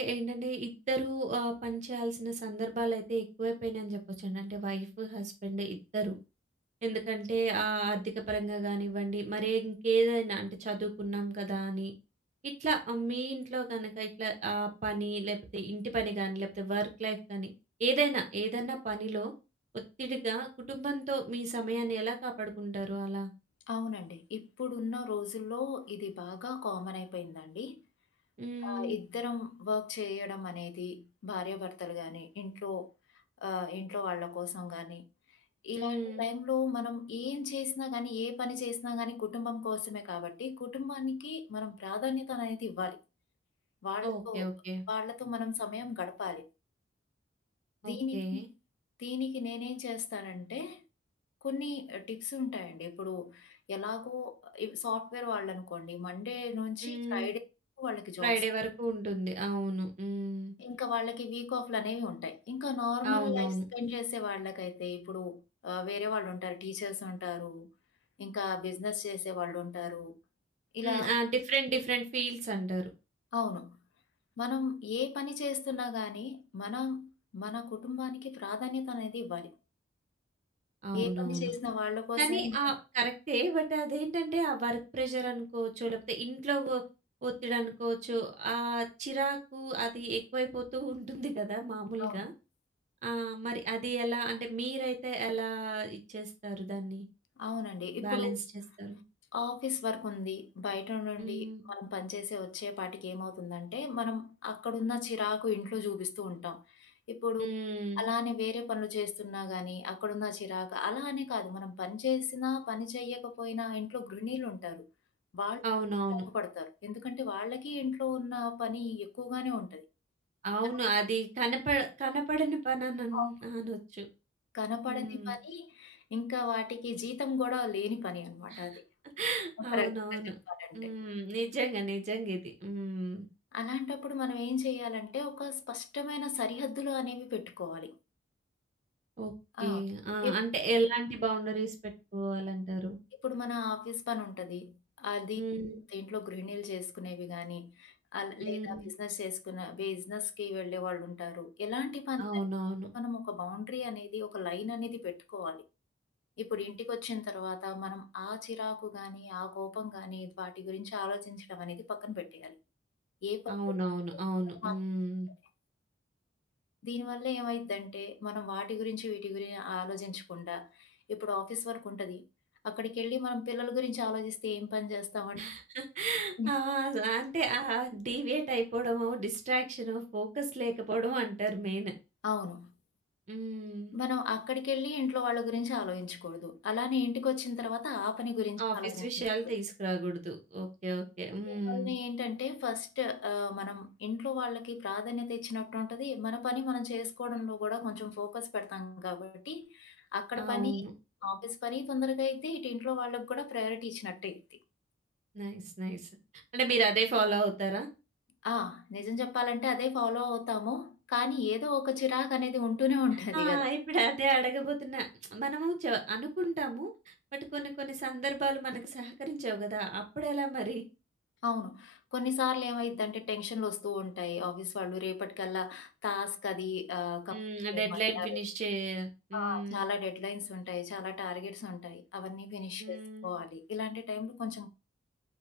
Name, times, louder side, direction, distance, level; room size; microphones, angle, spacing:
voice 1, 0.0-6.2 6.8-11.9 12.4-17.5 17.8-19.3 20.0-23.3 28.4-29.0 35.8-36.3 44.0-44.8 47.8-48.5 56.8-57.3 58.2-60.5 63.0-63.6 70.8-72.9 80.8-81.5 82.2-86.8 87.2-92.3 93.0-97.0 98.0-98.4 98.8-99.0 101.2-101.6 107.4-108.1 115.6-116.2 120.4-124.1 124.9-125.4 128.5-128.7 129.2-130.3 130.7-133.3 139.2-139.3 139.6-143.0 145.4-145.8 148.4-148.9 152.2-152.9 163.5-165.3 175.4-181.9 183.3-184.0 188.6-191.9 200.4-200.9 205.3-206.0 206.5-207.9 213.3-220.8 227.3-229.8 232.8-233.3, right 3 dB, 40° right, 0.5 m, -33 dB
voice 2, 23.7-27.8 28.6-32.9 33.4-35.0 35.6-43.0 43.8-44.5 44.9-46.5 47.8-48.4 49.0-50.8 51.4-57.4 57.8-58.3 60.6-67.7 68.2-70.2 70.7-71.1 73.3-73.8 74.4-79.5 80.9-82.7 92.0-92.3 97.4-98.4 99.3-107.5 108.0-114.8 115.3-115.6 116.1-119.8 123.1-123.3 124.5-128.8 129.7-130.2 130.5-130.9 133.5-138.0 139.6-139.8 140.2-140.3 143.2-145.4 145.9-152.2 152.9-155.6 156.4-162.6 163.2-163.5 164.6-164.7 166.8-172.3 172.6-175.4 176.4-176.5 182.2-182.7 183.9-189.0 191.5-200.8 201.2-204.4 208.4-213.6 221.4-227.4 227.7-228.4 229.3-234.7, left 6 dB, 85° left, 0.4 m, -35 dB
2.4 x 2.4 x 2.9 m
head